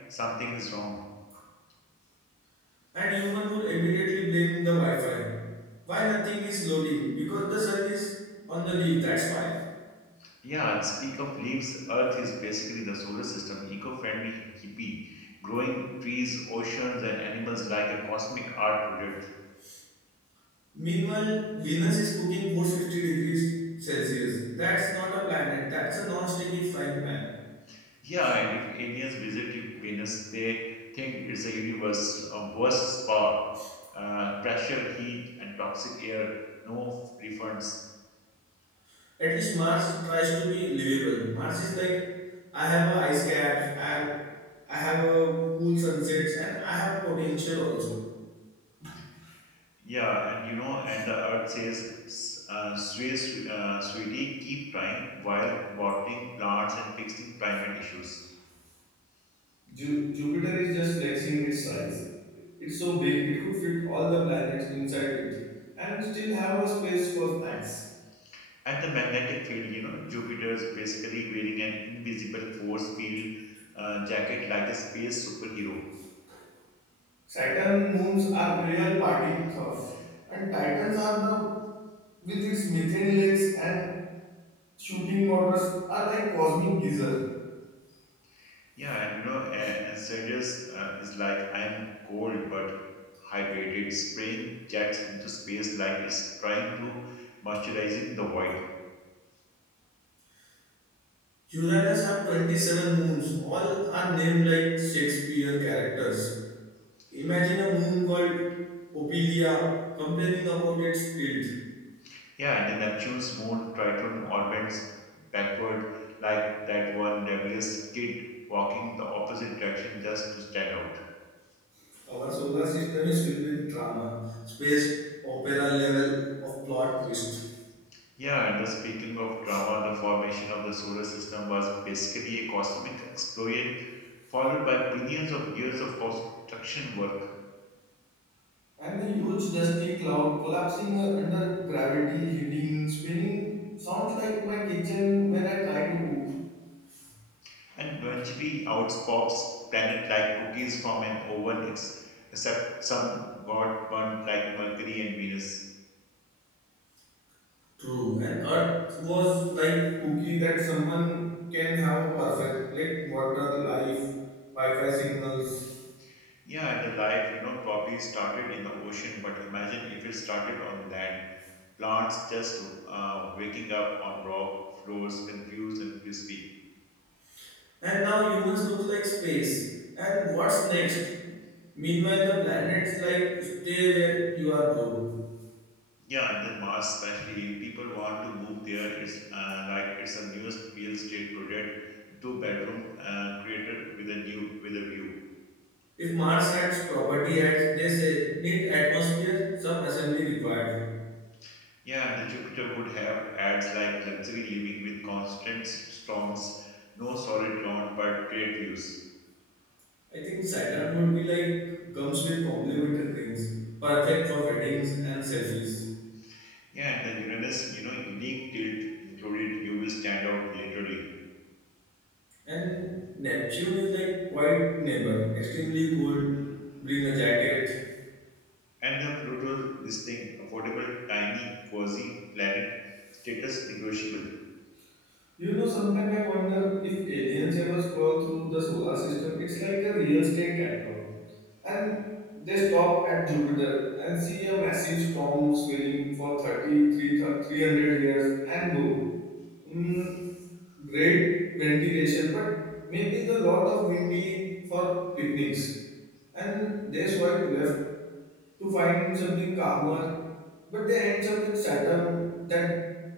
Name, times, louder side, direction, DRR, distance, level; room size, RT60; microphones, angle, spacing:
voice 1, 0.1-1.0 10.2-19.3 27.7-33.5 33.9-36.4 36.6-37.8 49.0-49.1 49.3-49.4 49.8-58.2 68.3-75.9 79.9-80.0 88.4-92.8 93.2-98.7 112.0-114.8 115.3-121.0 128.2-137.3 147.4-155.6 166.0-171.5 171.8-176.4 186.1-195.1 201.4-209.0 216.2-221.1 228.8-232.9 233.2-234.4, left 1 dB, 35° left, -1 dB, 0.5 m, -32 dB
voice 2, 2.9-5.4 5.9-8.2 8.5-9.6 19.6-19.8 20.7-27.3 39.2-42.2 42.5-44.2 44.7-48.0 48.8-48.9 59.7-65.4 65.8-67.8 76.3-76.4 77.3-79.9 80.3-81.6 82.2-83.9 84.8-87.3 101.5-106.4 107.1-108.5 108.9-111.6 122.1-125.0 125.2-127.4 138.8-146.3 157.8-164.2 164.5-165.7 177.4-177.5 177.8-181.4 181.7-185.2 196.0-201.0 210.1-215.9 222.4-226.5 226.8-227.8 235.4-241.1 241.6-242.0 242.4-249.0 249.6-250.2 250.8-252.6 252.9-255.7 256.3-257.8 258.6-260.2 260.7-262.7, equal, 30° right, -11 dB, 1.4 m, -27 dB
2.8 x 2.7 x 2.3 m, 1.3 s
head